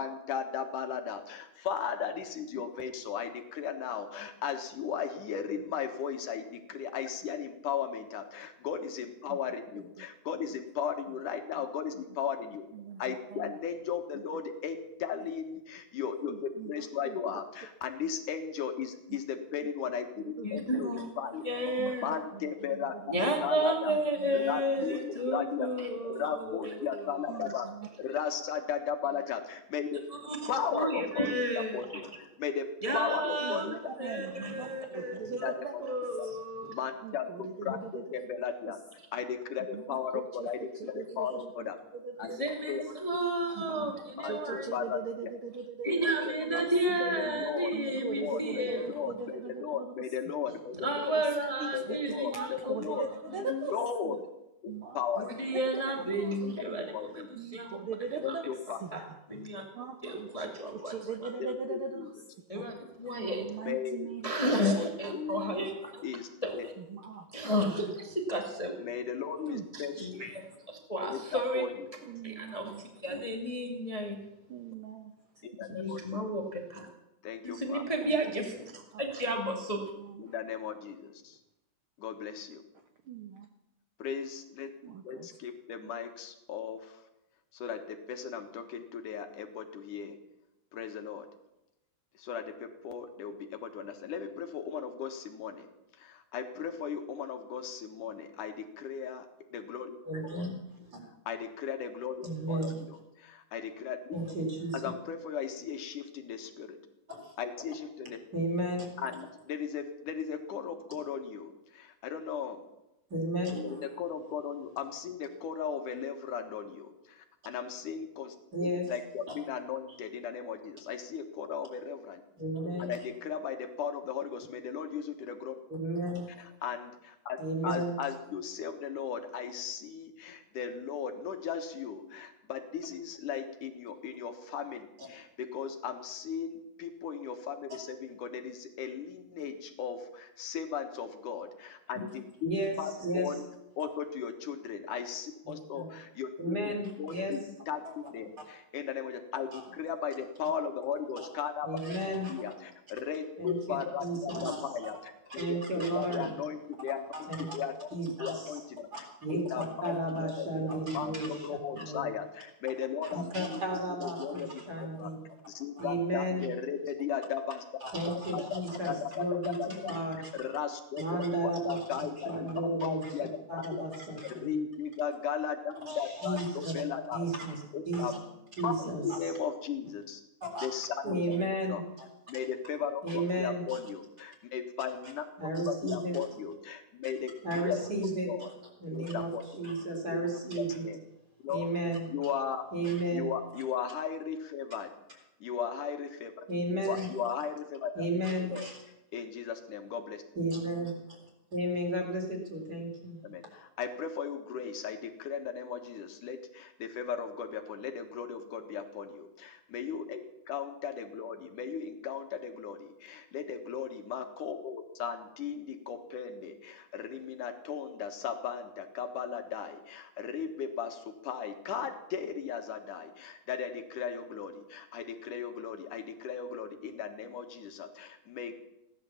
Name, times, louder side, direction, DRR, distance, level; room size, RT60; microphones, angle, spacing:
voice 1, 0.0-12.7 13.0-21.4 22.0-23.9 24.5-25.7 26.1-27.7 28.0-30.0 30.5-32.7 32.9-33.8 35.3-35.5 36.2-36.3 36.7-38.8 39.1-41.8 42.2-42.3 42.7-42.8 44.2-45.0 45.9-46.3 47.0-49.1 49.5-51.1 51.7-53.0 53.5-54.2 54.6-55.3 56.4-56.5 56.8-57.3 58.2-58.8 61.4-62.1 63.7-64.1 64.4-65.7 66.0-66.3 66.5-66.7 68.8-70.2 71.0-71.9 75.4-76.0 77.2-77.8 80.2-81.4 82.0-82.6 84.0-84.7 85.0-87.0 87.5-90.2 90.7-91.3 92.2-95.7 96.0-99.3 99.5-100.0 100.3-100.5 101.3-104.4 104.7-106.8 107.4-108.2 109.0-112.6 113.6-118.3 118.6-122.2 122.8-125.6 126.4-127.4 127.6-143.4 143.8-151.7 152.3-155.5 155.8-157.0 157.5-157.7 158.2-158.9 159.3-160.7 160.9-163.6 164.0-164.6 165.0-165.1 165.5-167.6 168.3-168.4 168.8-169.9 170.3-171.0 171.7-172.5 172.8-173.9 174.3-177.3 177.7-178.2 178.6-180.2 180.6-180.9 181.3-181.8 182.3-185.2 185.7-187.3 187.6-187.8 188.3-188.5 188.9-189.6 190.1-191.0 191.4-191.7 192.1-192.6 193.1-194.9 195.4-196.3 196.9-198.1 198.4-198.7 199.1-200.2 203.2-210.2 210.5-228.5, left 8 dB, 90° left, 6 dB, 2.9 m, -36 dB
voice 2, 12.7-13.6 14.1-14.2 16.3-17.4 20.2-20.6 21.8-23.5 23.9-24.4 27.3-27.9 33.4-35.9 37.0-38.8 39.7-40.5 40.8-42.4 43.5-43.9 44.2-47.2 47.7-49.9 50.9-51.3 51.6-53.7 54.0-54.2 54.7-55.1 55.5-56.4 56.7-58.5 58.8-59.2 59.7-62.1 62.5-62.7 63.1-64.6 65.4-65.7 66.8-67.9 69.4-69.7 69.9-70.6 72.0-72.8 74.5-76.0 77.8-78.4 78.9-79.0 79.7-80.4 83.0-83.5 84.8-85.4 85.8-85.9, right 6 dB, 60° right, 5 dB, 1.5 m, -41 dB
voice 3, 20.4-21.1 21.4-22.1 23.1-27.2 30.2-32.0 32.8-33.7 34.0-35.5 35.8-36.7 42.4-44.7 45.8-48.9 50.8-52.7 55.1-57.8 58.9-59.0 59.3-59.6 60.0-60.9 62.5-63.5 64.2-66.0 66.4-66.7 67.3-68.8 69.7-70.1 70.9-71.7 72.2-74.2 75.7-76.9 77.4-79.8, right 1 dB, 15° left, 2 dB, 1.5 m, -32 dB
voice 4, 100.0-100.5 100.9-101.1 102.2-102.6 104.1-104.8 107.1-107.2 108.3-109.2 113.1-113.9 118.5-118.9 119.3-119.4 122.4-122.9 125.7-126.3 127.4-127.9 135.0-135.1 142.4-143.4 145.5-145.9 146.4-147.3 147.8-147.9 149.5-149.6 151.2-151.3 151.6-152.4 153.4-154.9 155.4-156.3 157.1-157.6 157.9-158.5 158.9-162.0 163.0-165.2 165.8-166.5 167.8-170.3 171.0-173.1 173.5-174.5 175.8-176.7 177.1-178.2 178.6-179.2 180.6-180.7 181.0-182.1 183.0-183.8 185.4-186.2 187.4-188.5 188.8-189.3 189.6-190.8 191.5-192.1 192.7-193.3 196.5-197.1 198.0-198.8 200.4-201.2 201.5-203.2, right 1 dB, 30° right, 0 dB, 4.3 m, -33 dB
17.0 x 11.5 x 7.1 m, 0.93 s
omnidirectional pair, 3.5 m